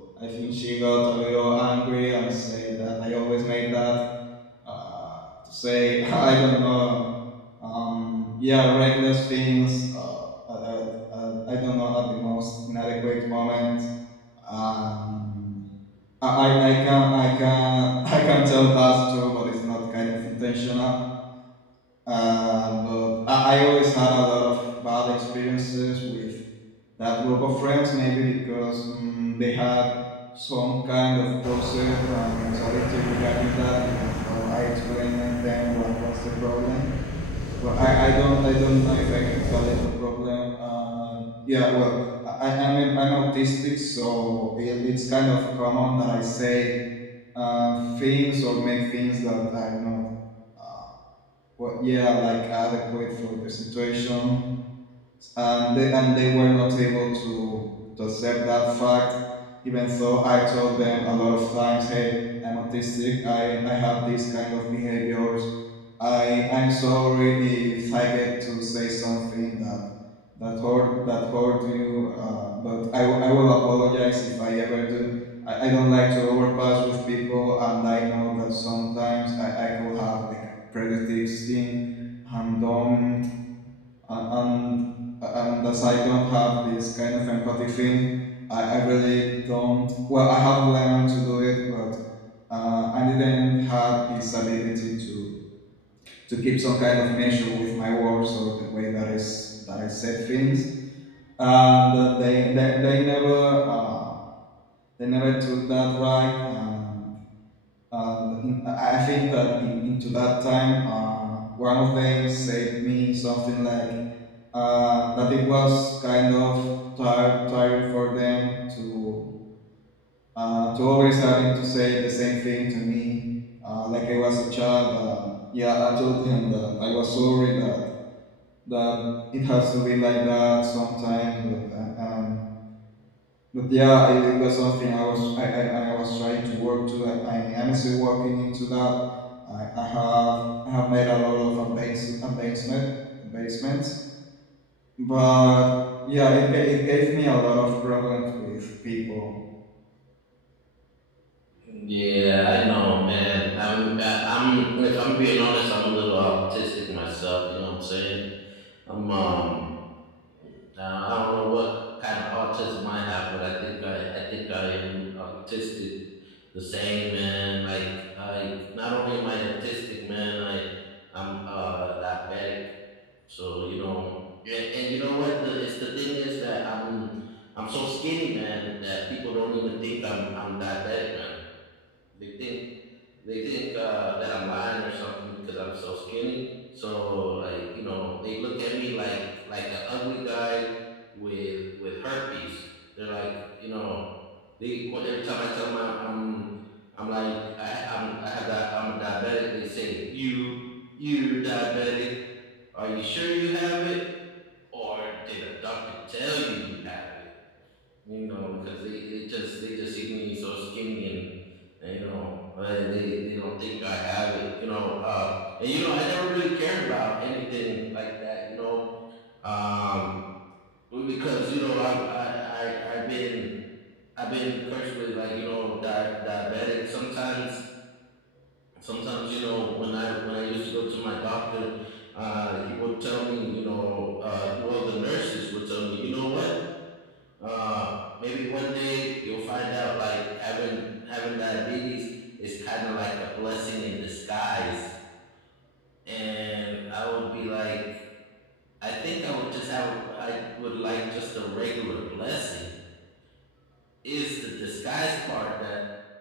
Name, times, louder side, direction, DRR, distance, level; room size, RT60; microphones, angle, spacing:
voice 1, 0.2-4.0 4.7-5.2 5.5-7.0 7.6-13.7 14.5-15.6 16.2-21.0 22.1-26.3 27.0-29.9 30.3-36.8 37.6-41.9 42.2-46.7 47.3-50.0 50.6-50.9 51.6-54.4 55.4-57.6 58.0-59.0 59.6-62.1 62.4-65.5 66.0-69.8 70.4-75.1 75.5-81.8 82.2-83.2 84.1-84.7 85.2-88.0 88.5-91.9 92.5-95.3 96.3-100.6 101.4-104.1 105.0-107.1 107.9-113.9 114.5-116.7 117.0-119.2 120.4-123.2 123.6-127.8 128.7-129.0 129.3-132.4 133.5-138.9 139.5-140.4 140.6-142.8 143.2-143.9 145.0-145.7 146.1-149.3, equal, 5° left, -8 dB, 1.9 m, -23 dB
sound 1, 31.4-39.9, left 2 dB, 30° left, 0.7 m, -28 dB
voice 2, 151.6-159.7 160.4-165.9 166.2-167.9 168.1-170.7 171.1-172.6 173.3-174.2 174.4-181.3 182.2-182.6 183.2-186.4 186.7-190.8 191.1-192.6 193.0-193.3 193.6-194.0 194.6-196.5 197.0-200.5 201.0-202.2 202.7-204.2 204.7-207.2 208.1-211.3 211.8-218.9 219.4-220.1 220.9-223.5 224.2-227.6 228.8-236.6 237.4-237.9 238.2-242.0 242.4-244.9 246.1-248.0 248.8-252.7 254.0-255.8, right 2 dB, 30° right, -7 dB, 1.0 m, -29 dB
7.0 x 4.0 x 3.7 m, 1.3 s
cardioid pair, 155°, 47 cm